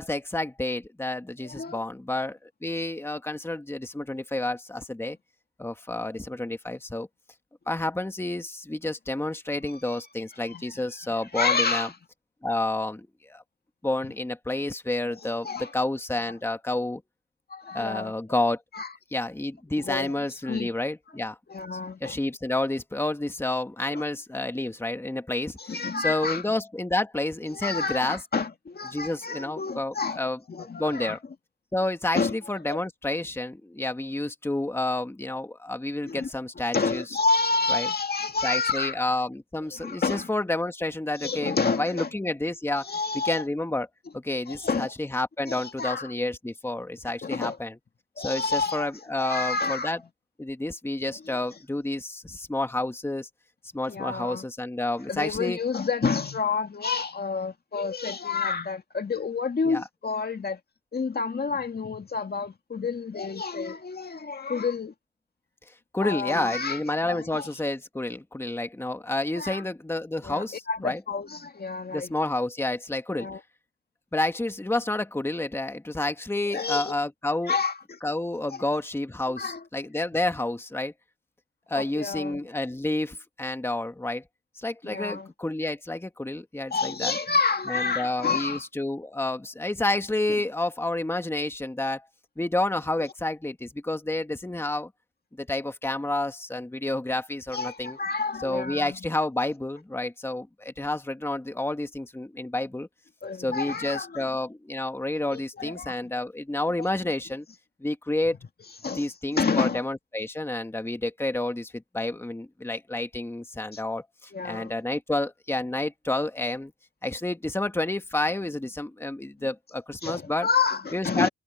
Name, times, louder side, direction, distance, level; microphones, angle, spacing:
voice 1, 0.0-5.2 5.6-7.1 7.7-11.9 12.4-13.4 13.8-15.5 15.7-17.0 17.7-18.6 19.1-21.4 22.0-25.6 26.0-28.2 28.9-31.2 31.7-37.0 37.7-37.9 38.4-42.9 43.2-43.9 44.1-47.7 48.2-50.0 50.4-53.3 53.7-55.6 59.6-59.8 65.9-71.0 71.9-73.3 74.1-77.6 78.0-80.9 81.7-84.2 84.6-87.2 87.7-92.1 92.4-94.9 95.4-98.0 98.4-102.9 103.4-107.5 107.8-108.4 109.0-116.7 117.0-120.5 120.9-121.3, left 2 dB, 10° left, 1.9 m, -29 dB
voice 2, 1.4-1.9 10.5-10.6 11.3-11.9 15.2-15.7 17.5-18.1 18.7-18.9 19.8-20.1 20.5-20.7 21.5-22.1 23.9-24.0 25.6-26.4 27.5-30.2 30.5-31.2 32.1-32.4 32.7-32.8 36.1-36.3 36.7-39.0 39.7-40.3 41.2-42.1 42.8-43.4 44.5-44.9 45.5-46.1 47.2-47.6 48.2-48.9 49.2-50.0 51.1-51.2 53.9-54.4 55.1-60.6 60.9-64.9 66.0-67.5 69.4-69.6 70.2-72.1 73.1-73.4 76.5-76.9 77.4-78.0 78.5-78.6 79.4-79.6 81.7-82.5 84.8-85.3 86.7-88.6 97.5-99.0 103.2-104.3 105.3-106.0 108.8-109.8 113.7-113.8 114.3-114.8 120.0-121.3, left 4 dB, 30° left, 2.0 m, -29 dB
cardioid pair, 90°, 30 cm